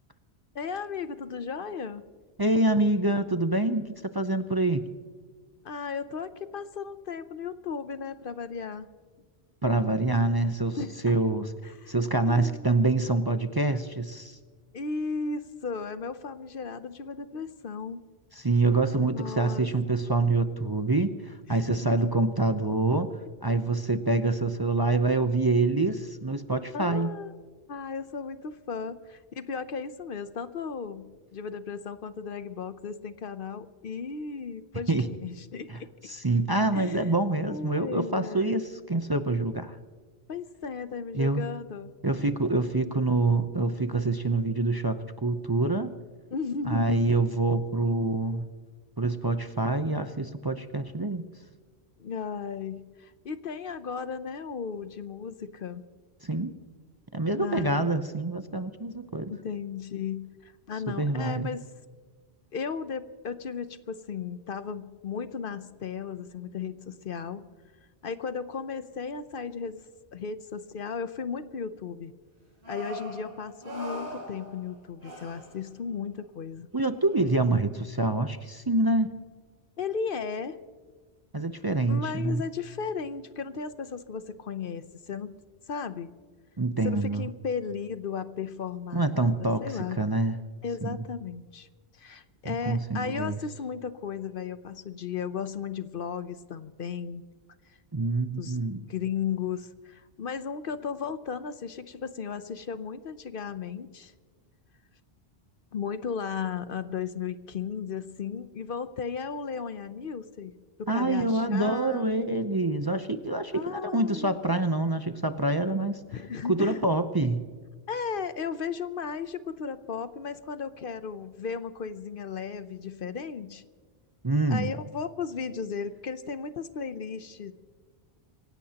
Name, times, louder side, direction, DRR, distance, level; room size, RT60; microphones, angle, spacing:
voice 1, 0.5-2.0 5.6-8.9 10.7-10.9 11.6-11.9 12.3-12.7 14.7-18.0 19.1-19.7 21.5-22.1 26.7-27.4 27.7-35.9 36.7-37.1 37.5-38.6 40.3-41.9 46.3-47.1 52.0-55.8 57.4-57.9 59.3-61.7 62.5-67.4 68.0-69.8 70.1-72.1 72.7-76.7 79.8-80.6 81.9-85.3 85.7-86.1 86.8-90.0 90.6-91.7 91.9-97.2 97.7-97.8 98.3-104.1 105.7-110.5 110.8-112.4 113.5-114.4 116.1-116.8 117.9-123.6 124.5-127.5, left 6 dB, 60° left, 12 dB, 0.9 m, -35 dB
voice 2, 2.4-4.8 9.6-10.8 11.0-11.5 11.9-14.4 18.4-23.1 23.4-27.1 34.9-35.1 35.7-35.8 36.1-39.7 41.1-41.4 42.0-45.9 46.7-48.5 49.0-51.2 56.2-56.5 57.1-59.3 61.0-61.5 76.7-79.1 81.3-82.4 86.6-87.2 88.9-89.6 90.0-90.4 90.8-91.0 92.4-93.4 97.9-98.8 110.9-116.0 116.5-117.4 124.2-124.7, right 2 dB, 25° right, 8 dB, 0.6 m, -26 dB
sound 1, 72.6-74.7 75.0-75.6 75.9-76.0 76.8-77.3, equal, 55° right, 6.7 m, -41 dB
27.0 x 17.0 x 2.9 m, 1.5 s
omnidirectional pair, 1.1 m